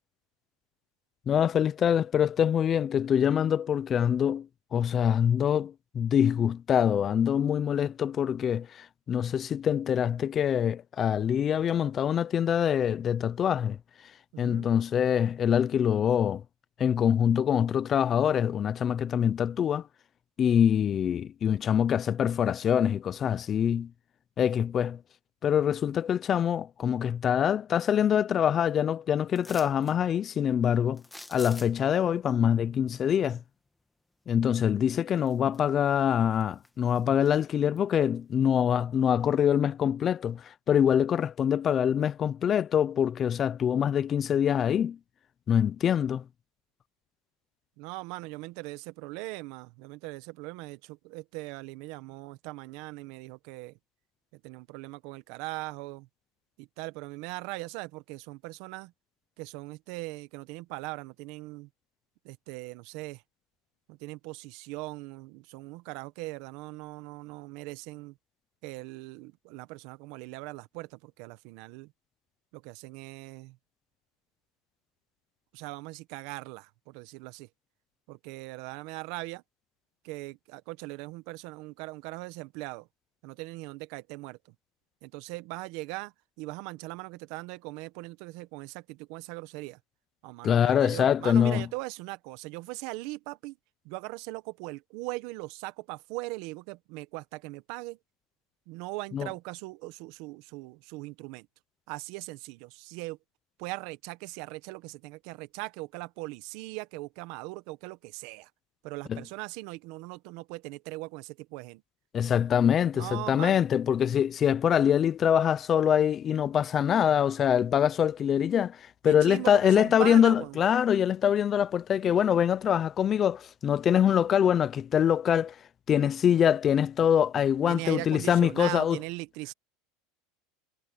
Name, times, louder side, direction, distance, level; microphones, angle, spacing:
voice 1, 1.3-4.5 4.7-13.8 14.4-16.4 16.8-19.8 20.4-23.9 24.4-25.0 25.4-31.0 31.3-33.4 34.3-45.0 45.5-46.2 90.4-91.7 99.1-99.3 109.1-109.2 112.1-125.5 125.9-129.0, left 9 dB, 25° left, 0.5 m, -24 dB
voice 2, 14.3-14.7 47.8-53.7 54.4-56.1 56.6-58.9 59.4-61.7 62.2-63.2 63.9-68.1 68.6-71.9 72.5-73.6 75.5-77.5 78.1-79.4 80.0-82.9 83.2-84.4 85.0-86.1 86.4-89.8 90.2-93.6 93.8-98.0 98.7-101.5 101.9-103.2 103.6-108.5 108.8-111.8 112.9-113.7 119.0-120.6 127.7-129.5, right 22 dB, 55° right, 1.2 m, -40 dB
sound 1, 29.3-30.0 31.0-32.0 34.5-34.6 35.1-35.8 36.2-37.3 37.8-37.9, left 1 dB, 5° left, 1.4 m, -47 dB
supercardioid pair, 155°, 0 cm